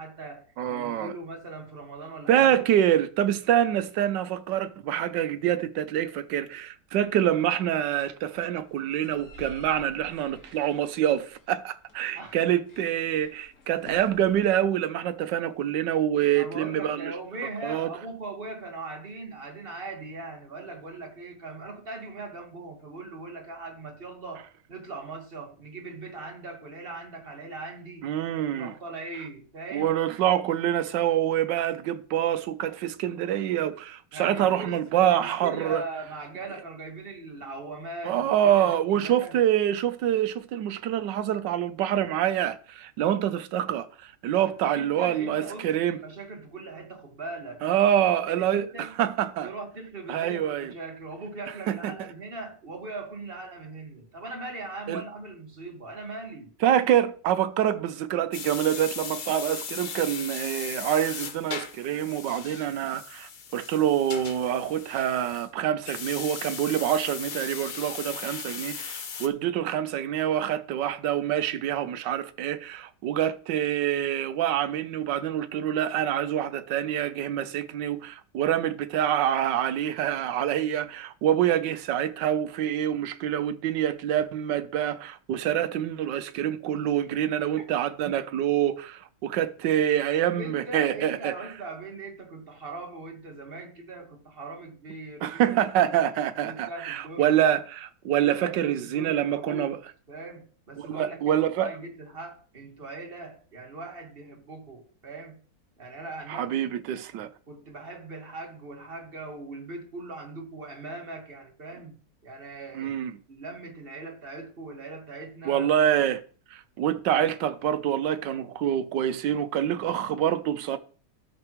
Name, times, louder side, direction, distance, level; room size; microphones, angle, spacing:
voice 1, 0.0-0.4 0.7-2.5 12.1-12.4 16.3-28.1 28.4-30.0 34.1-39.4 44.3-47.7 48.3-49.0 49.4-56.5 87.2-87.5 90.4-95.3 95.8-96.0 96.4-97.3 98.2-99.7 100.1-105.4 105.8-106.7 107.5-113.0 113.3-115.7, right 3 dB, 35° right, 1.8 m, -40 dB
voice 2, 0.6-1.1 2.3-17.1 17.6-17.9 28.0-28.7 29.7-35.8 38.0-46.0 47.6-49.5 50.1-50.7 51.7-51.8 54.9-55.0 56.6-91.3 95.2-99.8 100.8-101.7 106.3-107.3 112.7-113.1 115.4-116.2 116.5-120.8, right 11 dB, 85° right, 1.4 m, -26 dB
sound 1, 7.0-14.6, left 3 dB, 50° left, 2.1 m, -53 dB
sound 2, 58.3-65.5 65.9-69.3, left 6 dB, 80° left, 0.4 m, -38 dB
13.0 x 6.9 x 3.1 m
omnidirectional pair, 1.9 m